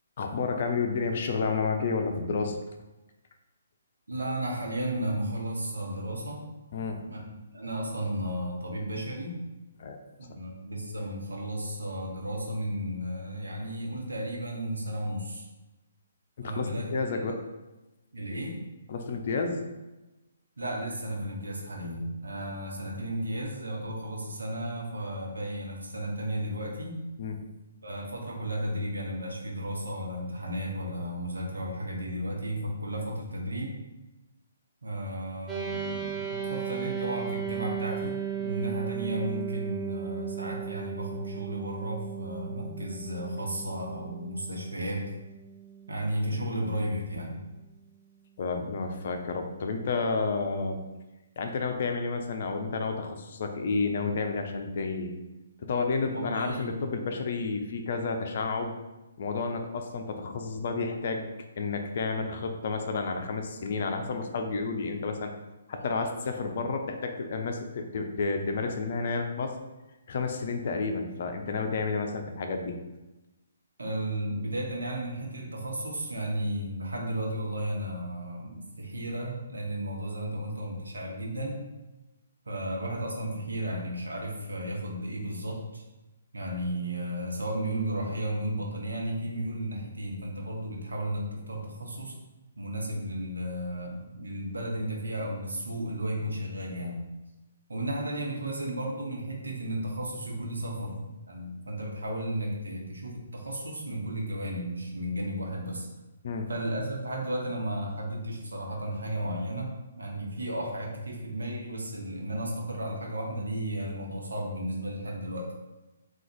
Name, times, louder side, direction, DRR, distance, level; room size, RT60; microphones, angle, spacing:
voice 1, 0.2-2.6 6.7-7.0 9.8-10.0 16.4-17.4 18.9-19.6 27.2-27.4 48.4-50.8 51.4-55.1 55.6-58.7 59.2-61.3 61.6-65.3 65.7-69.6 70.1-72.8 106.2-106.5, left 4 dB, 50° left, 4 dB, 0.5 m, -30 dB
voice 2, 4.1-6.4 6.8-9.3 10.2-15.4 16.4-17.3 18.1-18.6 20.6-27.0 27.8-33.8 34.8-45.0 45.9-47.4 56.1-56.7 73.8-81.6 82.5-85.8 86.3-92.1 92.6-97.0 97.7-105.9 106.5-115.5, right 1 dB, 75° right, -1 dB, 1.0 m, -34 dB
sound 1, 35.5-47.0, right 8 dB, 5° right, 0.6 m, -36 dB
3.9 x 2.4 x 4.5 m, 1.0 s
figure-of-eight pair, 135°, 0 cm